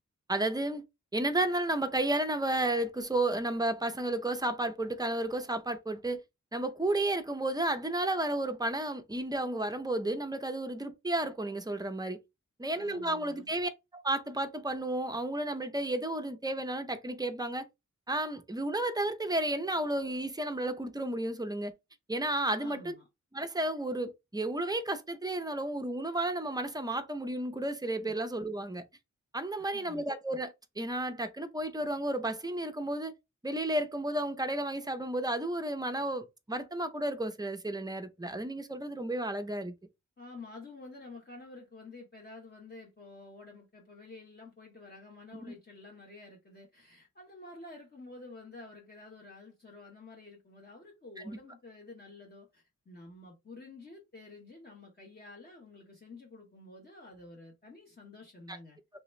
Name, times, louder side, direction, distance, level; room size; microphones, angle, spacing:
voice 1, 0.3-0.8 1.1-6.2 6.5-12.2 12.6-17.7 18.1-21.7 22.1-22.9 23.3-28.8 29.3-33.1 33.4-39.7 45.5-45.6 51.3-51.4 58.5-58.6, right 1 dB, 15° right, 0.5 m, -32 dB
voice 2, 12.7-13.5 22.6-23.1 28.0-28.1 29.6-30.1 40.2-58.8, left 3 dB, 30° left, 1.0 m, -50 dB
3.3 x 2.9 x 3.1 m
wide cardioid pair, 125°, 30 cm